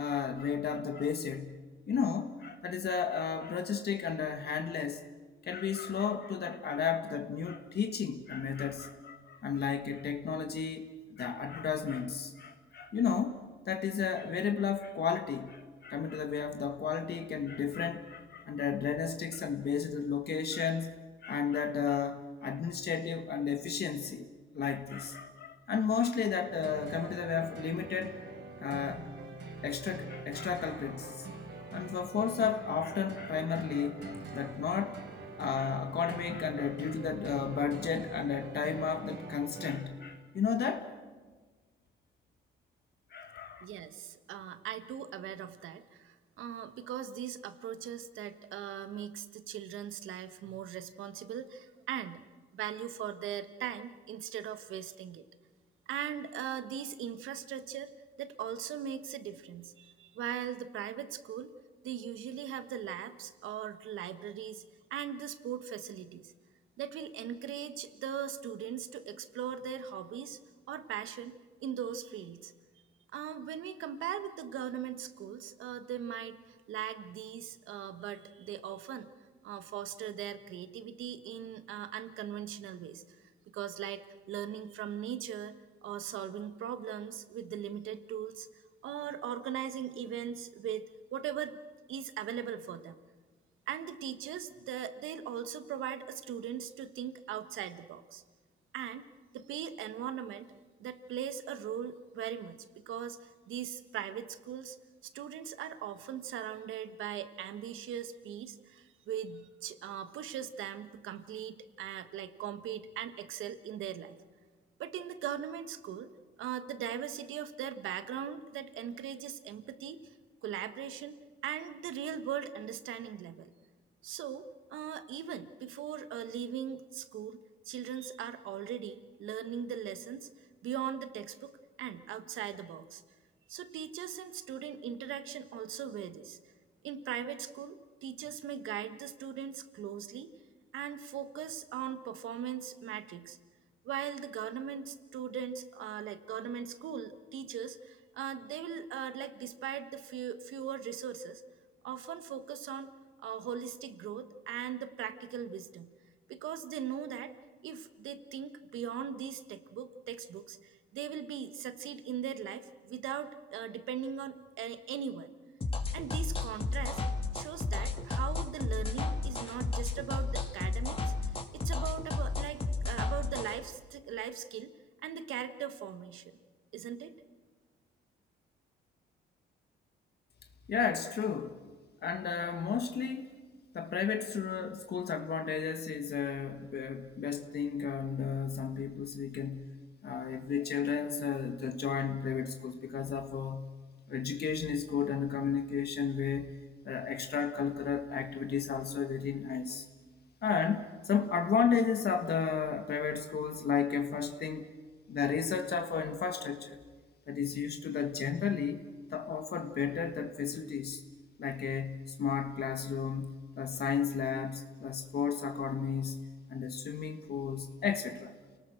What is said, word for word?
uh, rate of the basic, you know, that is a, uh logistic and uh, handless can be slow to that adapt that new teaching methods, unlike a technology, the advertisements, you know, that is a variable of quality. Coming to the way of the quality can different and the diagnostics and based on locations and that uh, administrative and efficiency like this. And mostly that uh, coming to the way of limited uh, extra extra culprits and the force of often primarily that not uh, economic and uh, due to that uh, budget and uh, time of that constant, you know that. Yes, uh, I too aware of that. Uh, because these approaches that uh, makes the children's life more responsible and value for their time instead of wasting it. And uh, these infrastructure that also makes a difference. While the private school, they usually have the labs or libraries and the sport facilities that will encourage the students to explore their hobbies or passion in those fields. Um, when we compare with the government schools, uh, they might lack these, uh, but they often uh, foster their creativity in uh, unconventional ways. Because, like learning from nature, or solving problems with the limited tools, or organizing events with whatever is available for them. And the teachers, the, they'll also provide a students to think outside the box. And the peer environment that plays a role very much because these private schools students are often surrounded by ambitious peers which uh, pushes them to complete uh, like compete and excel in their life. But in the government school, uh, the diversity of their background that encourages empathy, collaboration, and the real world understanding level. So, uh, even before uh, leaving school, children are already learning the lessons beyond the textbook and outside the box. So, teachers and student interaction also varies. In private school, teachers may guide the students closely and focus on performance metrics, while the government students, uh, like government school teachers, uh, they will uh, like despite the few, fewer resources, often focus on uh, holistic growth and the practical wisdom because they know that if they think beyond these textbook textbooks they will be succeed in their life without uh, depending on uh, anyone. And this contrast shows that how the learning is not just about the academics, it's about about like uh, about the life st- life skill and the character formation, isn't it? Yeah, it's true. And uh, mostly the private stu- schools advantages is uh, be- best thing, and uh, some people we can uh, every children's uh, the join private schools because of uh, education is good and communication way uh, extracurricular activities also very nice. And some advantages of the private schools, like a first thing, the research of our infrastructure that is used to the generally the offer better the facilities like a smart classroom, the science labs, the sports academies, and the swimming pools, et cetera.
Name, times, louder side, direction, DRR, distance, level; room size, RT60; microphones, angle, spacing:
voice 1, 0.0-1.6 1.9-5.0 5.4-24.3 24.5-28.1 28.6-29.1 29.6-31.4 31.7-35.0 35.4-40.9 43.1-43.6 180.7-181.5 182.0-183.3 183.7-189.7 190.0-193.7 194.1-196.6 196.8-199.9 200.4-204.7 205.1-206.8 207.3-208.8 209.1-211.0 211.4-218.3, left 7 dB, 55° left, 6 dB, 1.7 m, -33 dB
sound 1, 26.4-40.2, right 3 dB, 60° right, 4.8 m, -45 dB
voice 2, 43.6-52.2 52.5-55.2 55.9-57.9 58.2-61.5 61.8-64.6 64.9-66.3 66.8-70.4 70.7-72.5 73.1-79.1 79.4-83.0 83.5-85.5 85.8-88.5 88.8-90.9 91.1-91.6 91.9-92.9 93.7-98.2 98.7-99.1 99.3-100.5 100.8-104.8 105.0-114.2 114.8-116.1 116.4-120.1 120.4-123.5 124.0-127.4 127.7-130.3 130.6-133.0 133.5-136.4 136.8-140.3 140.7-143.4 143.8-151.4 151.8-152.9 153.2-155.9 156.3-157.3 157.6-165.3 165.9-167.0 167.3-174.7 175.0-176.4 176.7-177.1, right 9 dB, 80° right, 11 dB, 1.3 m, -40 dB
sound 2, 165.6-173.5, left 3 dB, 30° left, 2.6 m, -33 dB
29.0 x 18.5 x 6.4 m, 1.4 s
cardioid pair, 90°, 20 cm